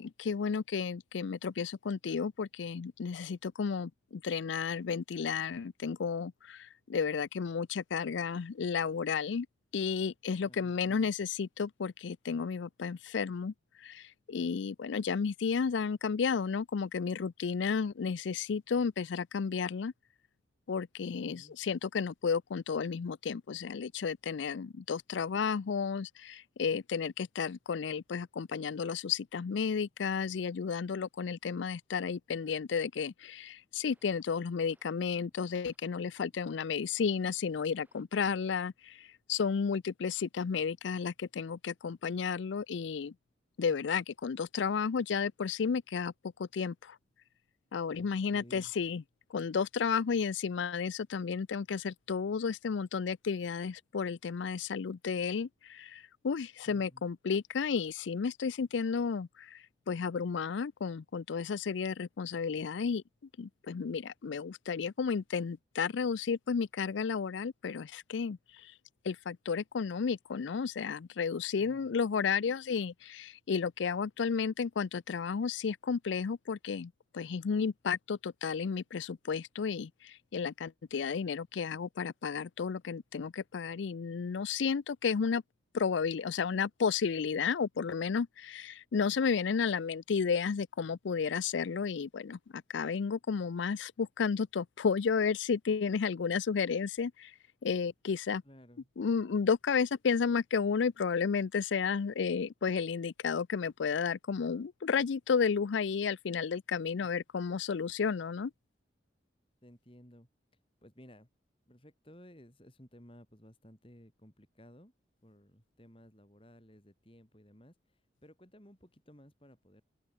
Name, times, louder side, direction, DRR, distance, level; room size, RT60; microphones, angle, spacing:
voice 1, 0.0-9.5 9.7-13.5 13.8-19.9 20.7-43.1 43.6-46.1 46.4-47.0 47.7-49.0 49.3-59.6 59.9-63.0 63.4-68.7 69.0-85.4 85.7-97.3 97.6-98.4 99.0-108.5, left 6 dB, 80° left, 0.4 m, -32 dB
voice 2, 10.4-11.1 21.1-21.6 48.0-48.7 56.7-57.0 71.6-72.0 98.4-98.9 106.7-106.8 109.6-110.3 110.8-111.3 111.7-114.9 115.2-119.8, equal, 30° left, 5.8 m, -57 dB
sound 1, 33.5-38.5, right 1 dB, 10° right, 4.8 m, -73 dB
open air
head